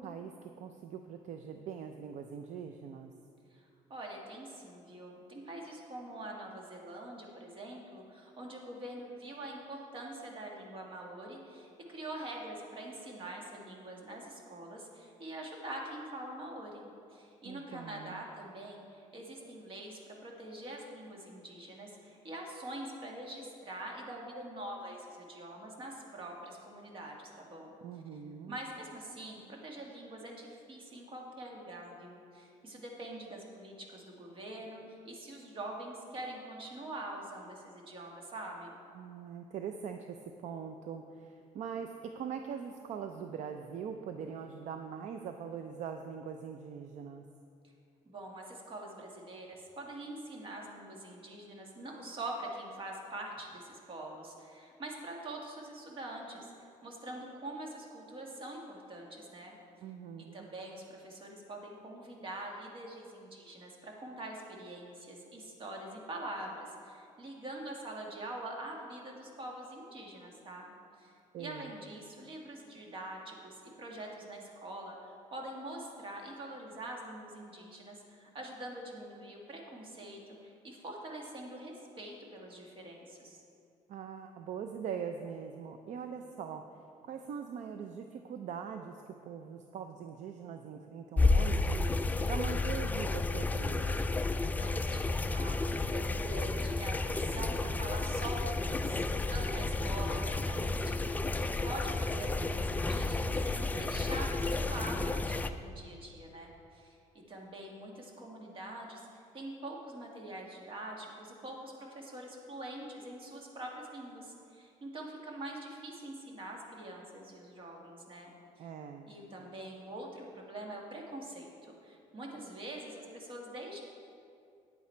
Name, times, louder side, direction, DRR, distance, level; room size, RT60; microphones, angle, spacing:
voice 1, 0.0-3.1 17.4-18.2 27.8-28.6 38.9-47.2 59.8-60.5 71.3-71.7 83.9-86.6 87.0-91.8 92.2-94.0 118.6-119.1, right 7 dB, 60° right, 6 dB, 0.5 m, -42 dB
voice 2, 3.5-16.8 17.1-27.7 28.5-38.7 48.1-59.5 60.3-70.7 71.0-83.4 94.6-107.0 107.3-118.7 119.1-123.8, right 1 dB, 40° right, 0 dB, 1.8 m, -44 dB
sound 1, 91.2-105.5, left 3 dB, 10° left, 0.3 m, -31 dB
9.4 x 8.5 x 4.4 m, 2.4 s
cardioid pair, 115°, 13 cm